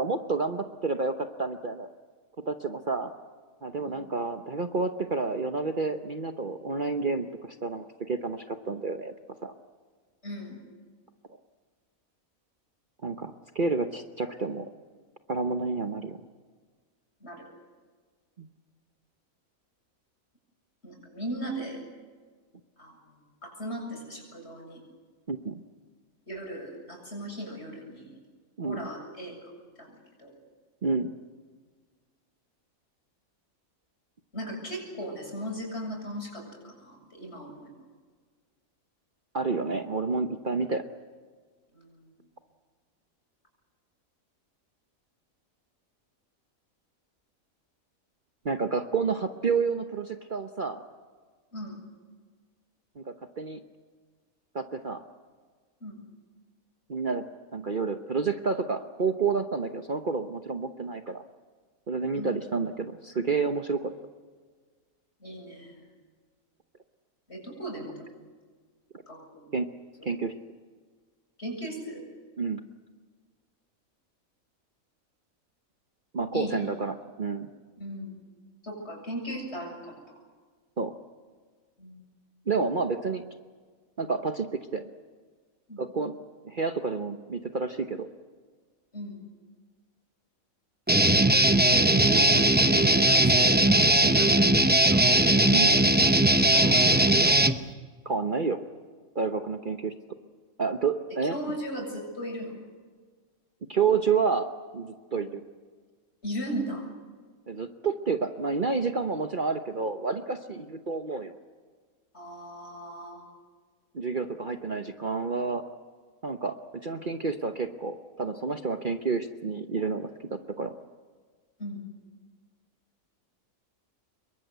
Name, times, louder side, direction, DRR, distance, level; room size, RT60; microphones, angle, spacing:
voice 1, 0.0-1.9 2.5-3.1 3.6-9.1 9.4-9.5 13.0-14.6 15.3-16.2 18.4-18.5 25.3-25.5 28.6-28.8 30.8-31.1 39.3-40.9 48.4-50.8 53.0-53.6 54.5-55.0 56.9-57.2 57.5-61.2 61.9-63.9 69.5-69.7 70.0-70.3 72.4-72.6 76.1-77.5 80.8-80.9 82.5-83.2 84.0-84.9 85.8-86.1 86.4-88.1 95.5-95.8 98.0-98.6 99.1-99.9 100.6-101.4 103.7-105.4 107.5-111.3 113.9-115.6 116.2-116.5 116.8-120.7, right 4 dB, 40° right, 7 dB, 1.0 m, -29 dB
voice 2, 10.2-10.6 17.2-17.5 20.8-21.8 22.8-23.0 23.4-24.8 26.3-28.2 28.6-29.4 29.8-30.4 34.3-37.7 41.7-42.1 51.5-51.8 55.8-56.0 62.1-62.3 65.2-65.9 67.3-68.1 69.1-69.6 70.1-70.2 71.4-72.0 76.3-76.7 77.8-78.1 78.6-80.0 81.8-82.0 85.7-85.8 88.9-89.2 91.7-95.1 96.5-97.3 101.2-102.5 105.1-105.2 106.2-106.9 112.1-113.3 121.6-121.8, right 1 dB, 50° left, 1 dB, 7.8 m, -37 dB
Guitar, 90.9-97.6, right 1 dB, 10° right, 0.7 m, -20 dB
26.5 x 23.0 x 8.1 m, 1.5 s
omnidirectional pair, 1.5 m